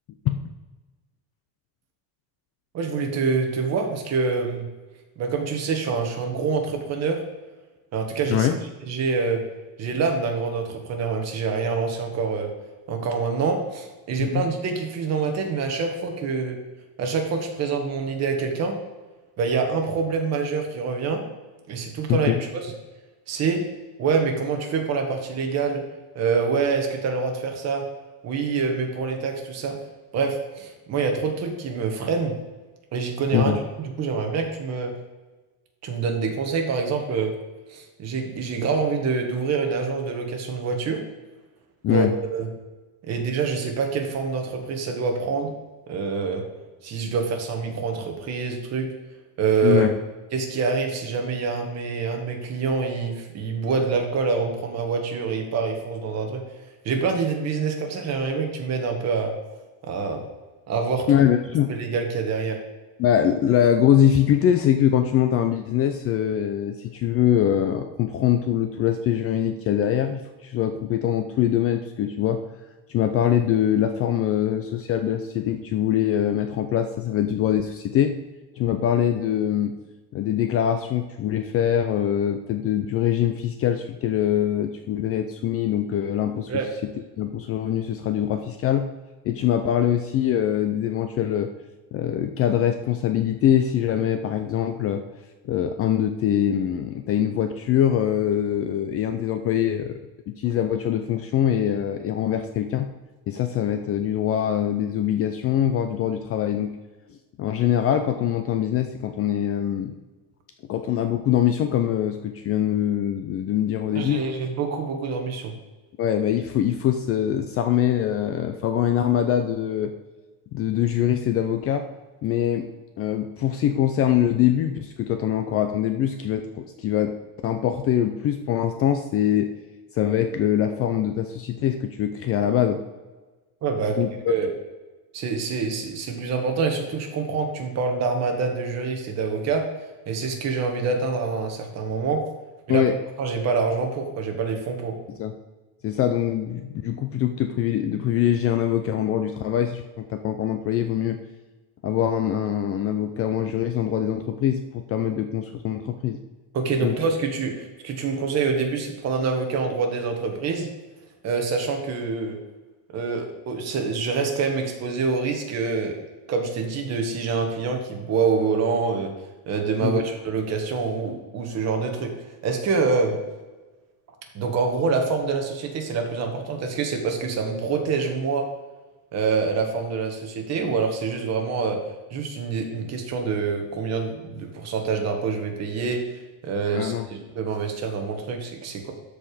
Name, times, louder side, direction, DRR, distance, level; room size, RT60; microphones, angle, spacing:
voice 1, 2.7-4.7 5.2-7.2 7.9-8.5 8.9-9.4 9.8-12.5 12.9-16.6 17.0-18.7 19.4-21.2 21.7-22.7 23.3-23.6 24.0-25.8 26.1-27.8 28.2-29.8 30.1-32.3 32.9-33.6 34.0-34.9 35.8-37.3 37.7-41.0 41.9-42.5 43.0-45.5 45.9-46.4 46.8-48.9 49.4-49.8 50.3-56.4 56.8-59.3 59.8-60.2 60.7-61.2 61.7-62.6 86.5-86.7 113.9-115.5 133.6-134.0 134.3-134.5 135.1-139.7 140.0-142.2 142.7-142.9 143.2-145.0 156.5-160.7 161.2-162.4 162.9-166.0 166.3-169.1 169.5-172.1 172.4-173.2 174.3-178.5 179.1-181.8 182.1-186.0 186.4-188.9, right 5 dB, 35° right, 3 dB, 1.7 m, -26 dB
voice 2, 22.1-22.4 33.3-33.6 41.8-42.1 49.6-49.9 61.1-61.7 63.0-72.5 72.9-78.1 78.6-79.7 80.1-86.5 87.2-88.9 89.2-91.5 91.9-95.0 95.4-99.9 100.3-102.9 103.3-106.8 107.4-109.9 110.7-114.2 116.0-119.9 120.5-121.8 122.2-122.7 123.0-127.2 127.4-129.5 129.9-132.8 134.0-134.1 142.7-142.9 145.2-145.3 145.8-151.2 151.8-156.2 156.8-157.0 169.8-170.0 186.7-187.1, left 10 dB, 35° left, 8 dB, 0.5 m, -23 dB
13.0 x 5.0 x 5.0 m, 1.2 s
cardioid pair, 170°, 44 cm